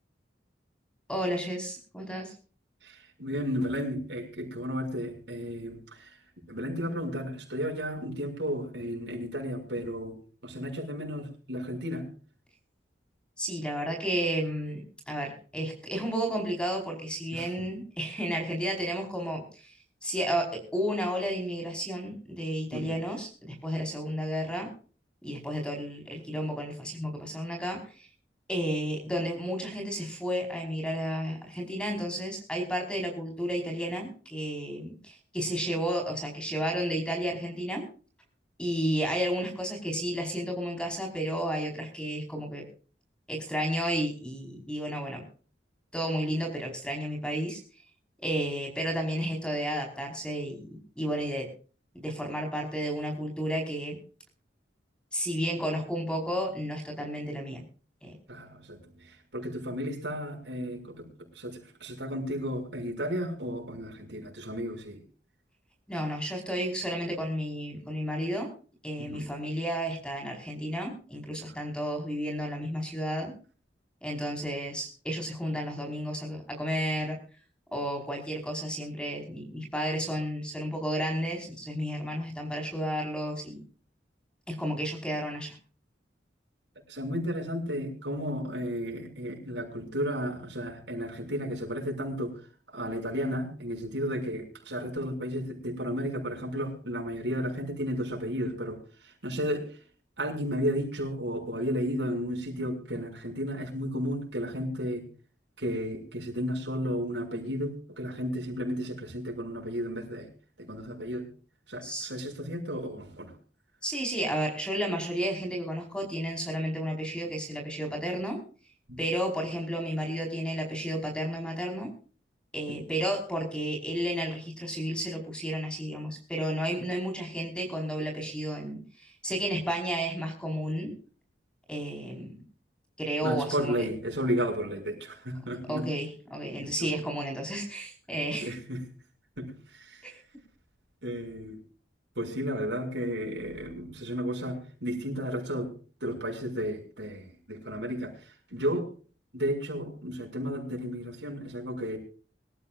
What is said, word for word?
Hola Jess, ¿cómo estás? Muy bien, Belén, eh, qué, qué bueno verte. Eh, Belén, te iba a preguntar, estoy ya un tiempo en, en Italia, pero ¿os han hecho de menos la Argentina? Sí, la verdad que, mm, a ver, es, es un poco complicado porque si bien en Argentina tenemos como, si, ah, hubo una ola de inmigración de Ujú. italianos después de la Segunda Guerra y después de todo el, el quilombo con el fascismo que pasaron acá, eh, donde mucha gente se fue a emigrar a Argentina, entonces hay parte de la cultura italiana que, que se llevó, o sea, que llevaron de Italia a Argentina. Y hay algunas cosas que sí las siento como en casa, pero hay otras que es como que extraño y, y, y bueno, bueno, todo muy lindo, pero extraño mi país. Eh, pero también es esto de adaptarse y, y bueno, y de, de formar parte de una cultura que, si bien conozco un poco, no es totalmente la mía. Eh, Claro, exacto. Porque tu familia está, eh, co- o sea, ¿se está contigo en Italia o, o en Argentina? Tus amigos, sí. no, no, yo estoy solamente con mi, con mi marido. Eh, mi Ujú. familia está en Argentina, incluso están todos viviendo en la misma ciudad. Entonces, ellos se juntan los domingos a, a comer o cualquier cosa siempre. mi- Mis padres son, son un poco grandes, entonces mis hermanos están para ayudarlos y es como que ellos quedaron allá. O sea, es muy interesante cómo eh, eh, la cultura, o sea, en Argentina, que se parece tanto a la italiana, en el sentido de que, o sea, en todos los países de, de Hispanoamérica, por ejemplo, la mayoría de la gente tiene dos apellidos, pero no sé, alguien me había dicho o, o había leído en un sitio que en Argentina es muy común que la gente que, que se tenga solo un apellido, o que la gente simplemente se presente con un apellido en vez de, de con dos apellidos. O sea, o sea, ¿es esto cierto o, o no? Sí, sí, a ver, yo la mayoría de gente que conozco tienen solamente un apellido que es el apellido paterno, pero por ejemplo mi marido tiene el apellido paterno y materno, eh, pero porque él en el registro civil se lo pusieron así, digamos, pero no hay, no hay mucha gente con doble apellido. En... Sé que en España es más común, eh, creo No, o es por asumo ley, que... es obligado por ley, de hecho. Ok, ok, entonces sí, es común entonces. Sí. Eh, Eh, pues sí, la verdad que eh, es una cosa distinta del resto de los países de, de, de Hispanoamérica. Yo, de hecho, o sea, el tema de la inmigración es algo que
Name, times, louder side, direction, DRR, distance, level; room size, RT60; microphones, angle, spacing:
voice 1, 1.1-2.3 13.4-19.7 20.0-24.7 25.2-28.1 28.5-37.8 38.6-42.6 43.3-45.2 45.9-47.6 48.2-51.5 52.0-54.0 55.1-57.6 58.0-58.1 65.9-68.5 68.8-73.3 74.0-77.2 77.7-83.6 84.5-85.6 111.8-112.1 113.8-118.4 119.0-121.9 122.5-130.9 131.7-132.4 133.0-133.9 135.7-138.6 140.0-140.2, equal, 5° left, 2 dB, 5.0 m, -32 dB
voice 2, 2.8-6.2 6.5-10.2 10.4-12.0 17.3-17.5 22.7-23.0 58.3-65.0 69.0-69.3 86.9-92.3 92.7-99.8 100.2-105.0 105.6-110.3 110.6-111.3 111.7-113.3 118.9-119.0 122.7-122.9 133.2-135.9 136.6-136.9 138.4-138.8 139.4-140.2 141.0-141.6 142.1-145.7 146.0-148.9 149.3-152.0, equal, 75° right, 2 dB, 6.8 m, -33 dB
25.0 x 14.0 x 2.6 m, 0.40 s
head